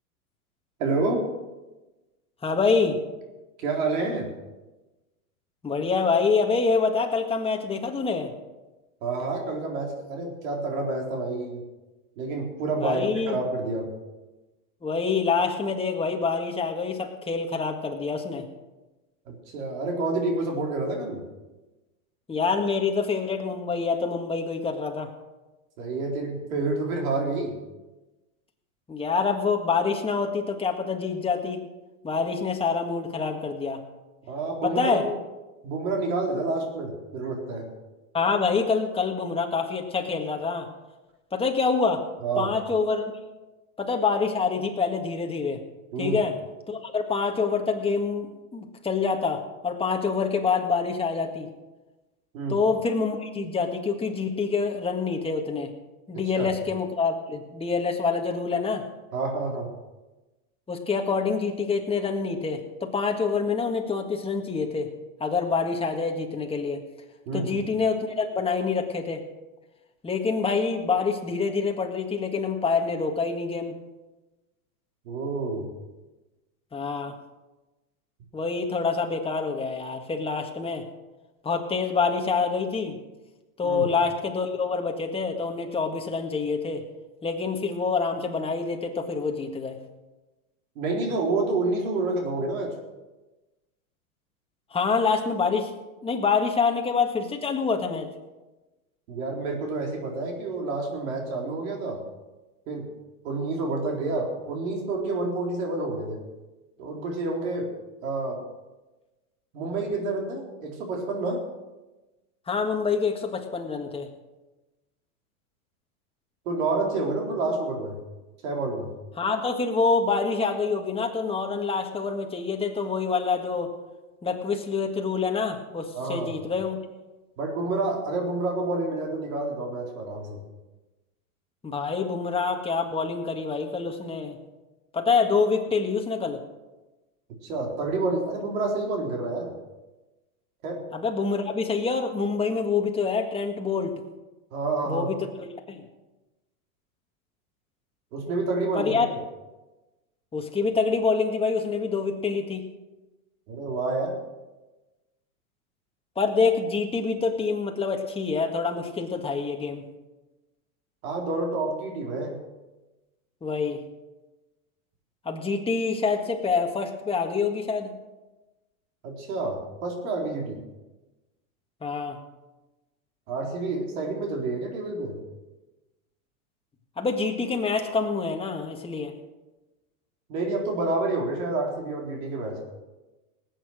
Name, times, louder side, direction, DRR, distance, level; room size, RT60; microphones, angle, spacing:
voice 1, 0.8-1.2 3.6-4.3 9.0-11.6 12.2-13.9 19.3-21.2 25.8-27.6 34.3-35.1 35.6-37.7 42.2-42.5 45.9-46.2 52.3-52.6 56.3-56.5 59.1-59.7 67.3-67.6 75.0-75.7 83.6-83.9 90.8-92.7 99.1-102.0 102.7-102.9 103.2-106.2 106.8-107.7 108.0-108.4 109.5-111.4 116.5-118.0 118.4-118.9 125.9-126.4 127.4-130.4 137.4-139.5 140.6-140.8 144.5-145.1 148.1-149.2 153.5-154.1 161.0-162.3 169.0-170.6 173.3-175.2 180.3-182.6, right 3 dB, 65° right, 1 dB, 4.2 m, -28 dB
voice 2, 2.4-3.0 5.6-8.3 12.8-13.4 14.8-18.5 22.3-25.1 28.9-31.6 32.0-33.8 34.6-35.0 38.1-40.7 41.3-42.0 42.3-43.0 43.8-45.6 46.0-46.3 46.7-51.5 52.5-55.7 56.1-58.8 60.7-64.9 65.2-66.8 67.3-69.2 70.0-73.8 76.7-77.2 78.3-80.9 81.4-83.0 83.6-86.8 87.2-89.8 94.7-95.7 96.0-98.1 112.5-114.1 119.2-123.7 124.2-126.8 131.6-134.4 134.9-136.4 140.9-144.0 144.9-145.8 148.7-149.1 150.3-152.7 156.1-159.9 163.4-163.8 165.2-167.9 171.8-172.2 177.0-179.1, left 5 dB, 15° left, 3 dB, 1.7 m, -26 dB
18.0 x 8.9 x 6.3 m, 1.1 s
supercardioid pair, 130°, 43 cm